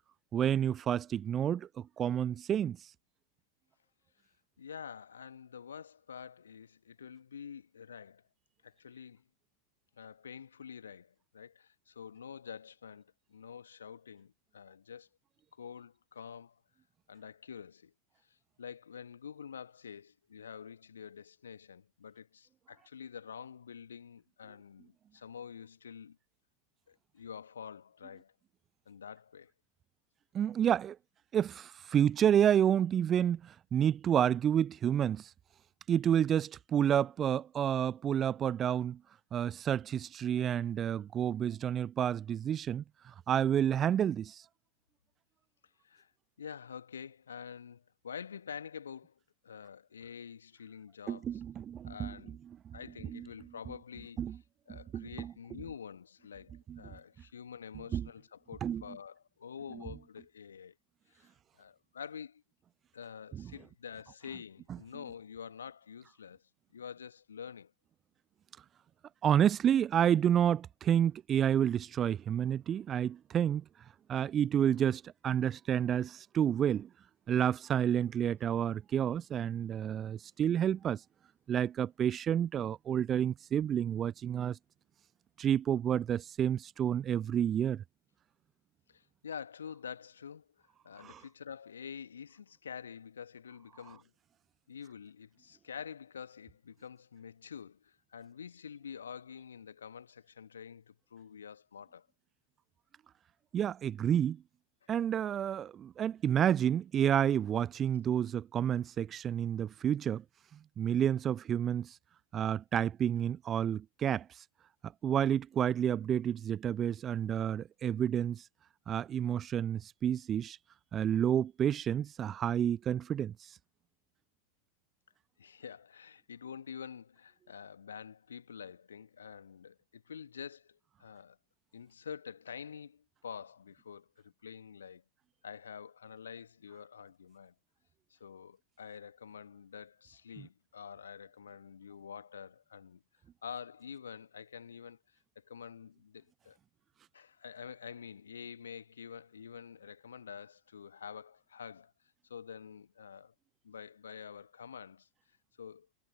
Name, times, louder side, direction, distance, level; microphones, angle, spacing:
voice 1, 0.3-1.7 2.0-2.8 30.3-31.0 31.3-35.3 35.9-39.0 39.3-44.4 51.1-52.2 53.1-53.3 54.2-54.4 54.7-55.3 56.7-56.8 57.9-58.1 58.6-58.8 63.3-63.4 69.2-73.6 74.1-76.9 77.3-81.0 81.5-84.6 85.4-87.8 91.0-91.2 103.5-104.4 104.9-110.2 110.8-111.9 112.3-114.3 115.0-118.4 118.9-120.6 120.9-123.3, right 9 dB, 25° right, 0.8 m, -30 dB
voice 2, 4.6-8.2 8.6-9.2 10.0-15.1 15.5-16.6 17.1-17.9 18.3-26.2 26.9-28.3 28.9-29.5 45.8-46.1 46.4-49.1 49.4-51.4 51.8-52.4 52.7-54.2 54.7-60.7 61.1-61.3 61.6-62.4 62.9-66.4 66.7-67.7 88.9-90.5 90.8-94.1 94.7-102.1 104.8-104.9 105.5-105.6 125.4-131.4 131.7-135.0 135.4-137.5 138.1-143.0 143.4-145.0 145.3-146.6 147.1-151.9 152.3-153.3 153.6-155.1 155.6-155.9, left 7 dB, 70° left, 1.4 m, -47 dB
figure-of-eight pair, 90°, 0 cm